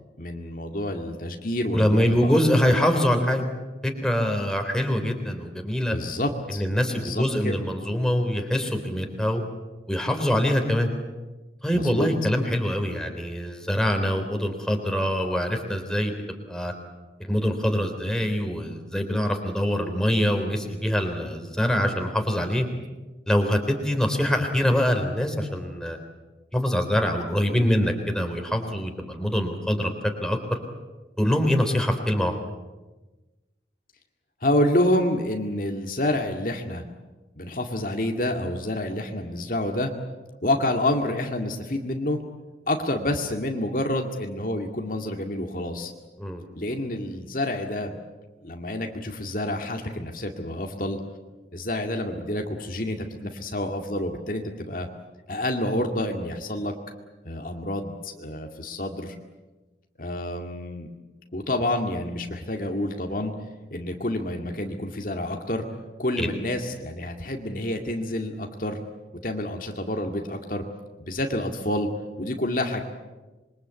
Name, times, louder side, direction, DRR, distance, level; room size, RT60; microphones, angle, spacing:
voice 1, 0.2-2.7 5.9-6.6 7.0-7.6 11.7-12.1 34.4-36.8 37.4-39.9 40.4-42.2 42.7-45.9 46.6-48.0 48.4-51.0 51.5-54.9 55.3-56.7 57.2-59.1 60.0-60.9 61.3-63.3 63.7-65.6 66.0-68.8 69.2-70.6 71.1-71.9 72.2-72.8, left 1 dB, 50° left, 3 dB, 2.1 m, -28 dB
voice 2, 1.7-3.4 3.8-5.9 6.5-9.4 9.9-10.9 11.6-16.1 16.5-16.7 17.2-22.6 23.3-26.0 26.5-29.9 30.2-30.4 31.2-32.3 46.2-46.4 66.2-66.3, equal, 5° left, 3 dB, 3.5 m, -24 dB
27.0 x 23.5 x 8.3 m, 1.2 s
head